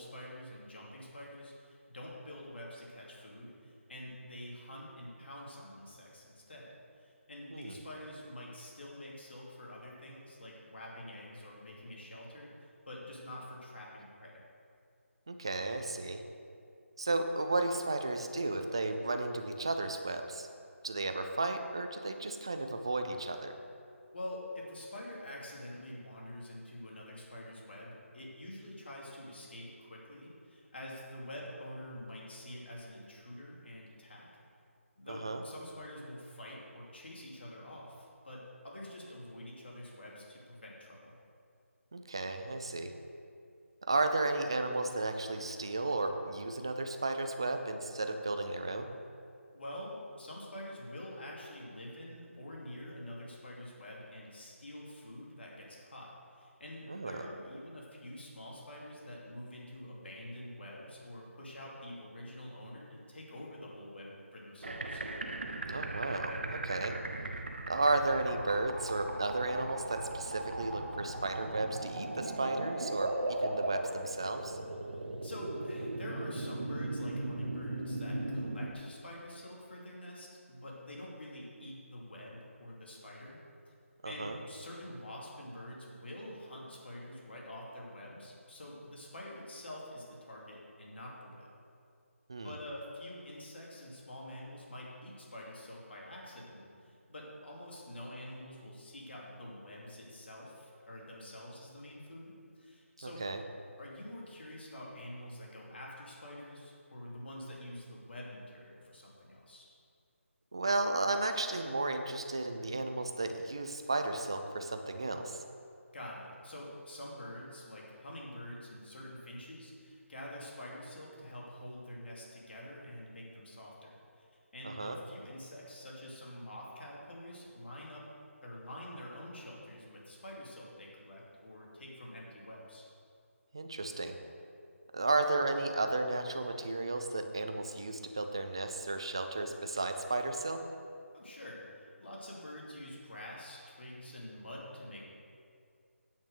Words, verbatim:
spiders and jumping spiders don't build webs to catch food, and they hunt and pounce on insects instead. And these Hmm. spiders might still make silk for other things, like wrapping eggs or making a shelter, but just not for trapping prey. Okay, I see. So, what do spiders do if they run into each other's webs? Do they ever fight, or do they just kind of avoid each other? Well, if the spider accidentally wanders into another spider's web, it usually tries to escape quickly, as the web owner might see it as an intruder and attack. Uh Though huh. some spiders will fight or chase each other off, but others just avoid each other's webs to prevent trouble. Okay, I see. Are there any animals that actually steal or use another spider's web instead of building their own? Well, some spiders will actually live in or near another spider's web and steal food that gets caught. And there Oh, are even a few small spiders that move into abandoned webs or push out the original owner and take over the whole web for themselves. oh wow, okay. Are there any birds or other animals that specifically look for spider webs to eat the spiders, or even the webs themselves? So, there are some birds like hummingbirds that collect spider silk for their nest, but they don't really eat the web or the spider. Uh And huh. certain wasp and birds will hunt spiders right off their webs, so the spider itself is the target and not the web. But Hmm. a few insects and small mammals might eat spider silk by accident, but almost no animals will seek out the webs itself or themselves as the main food. So, Okay. are you more curious about animals that go after spiders or the ones that use the web material for something else? Well, I'm actually more interested in the animals that use spider silk for something else. Got it. So, some birds, like hummingbirds and certain finches, gather spider silk to help hold their nests together and make them softer. And Uh a few huh. insects, such as some moth caterpillars, line up or line their own shelters with spider silk they collect or take from empty webs. Interesting. Are there any other natural materials that animals use to build their nests or shelters besides spider silk? Oh, sure. Lots of birds use grass, twigs, and mud to make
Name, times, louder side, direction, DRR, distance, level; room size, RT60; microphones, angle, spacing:
voice 1, 0.0-6.7 6.9-14.4 24.1-34.3 35.0-41.1 49.5-65.0 75.2-83.4 83.7-83.8 84.0-91.5 92.4-103.2 103.8-109.7 115.9-124.3 124.5-128.0 128.4-132.8 141.1-145.1, left 1 dB, 50° left, -3 dB, 2.6 m, -47 dB
voice 2, 15.3-16.2 17.0-20.5 20.8-23.5 35.1-35.4 41.9-42.9 43.9-48.9 56.9-57.2 65.7-67.0 67.7-74.6 84.0-84.4 92.3-92.5 103.0-103.4 110.5-115.4 124.6-125.0 133.5-134.2 134.9-140.6, right 2 dB, 20° right, 6 dB, 0.4 m, -33 dB
sound 1, 64.6-78.7, right 2 dB, 45° right, 0.9 m, -38 dB
8.7 x 6.2 x 6.5 m, 2.3 s
figure-of-eight pair, 180°, 8 cm